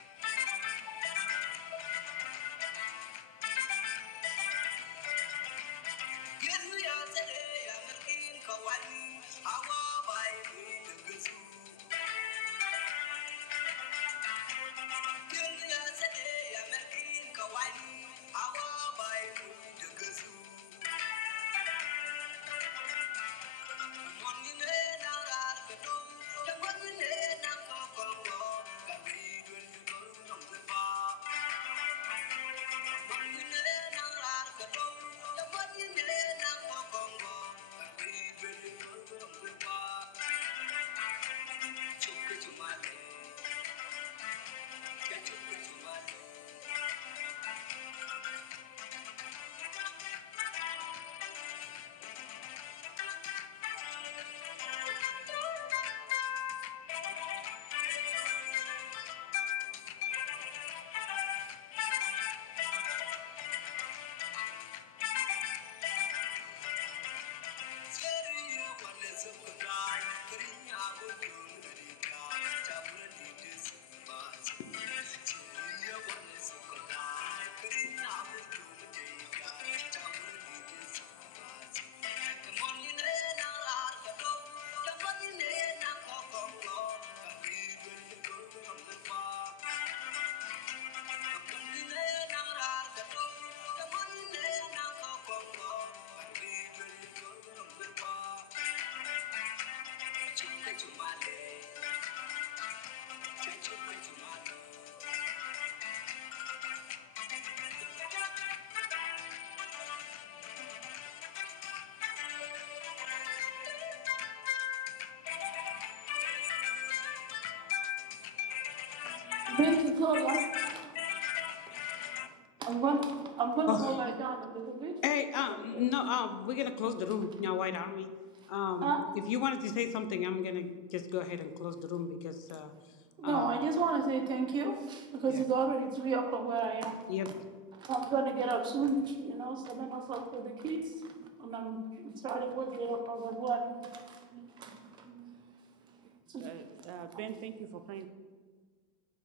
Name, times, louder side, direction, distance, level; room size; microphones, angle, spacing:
voice 1, 0.0-119.8 120.1-122.3 123.7-124.0 125.0-128.1 128.5-128.9 129.1-132.7 133.2-133.5 135.3-135.4 137.1-137.3, left 10 dB, 80° left, 0.6 m, -38 dB
voice 2, 119.5-120.4 122.6-124.9 125.7-125.8 127.4-127.5 128.8-129.0 133.2-137.0 137.7-141.1 141.4-145.4 146.3-146.5, right 4 dB, 25° right, 0.8 m, -32 dB
voice 3, 146.4-148.1, right 9 dB, 60° right, 0.6 m, -43 dB
5.9 x 4.0 x 6.0 m
supercardioid pair, 140°, 17 cm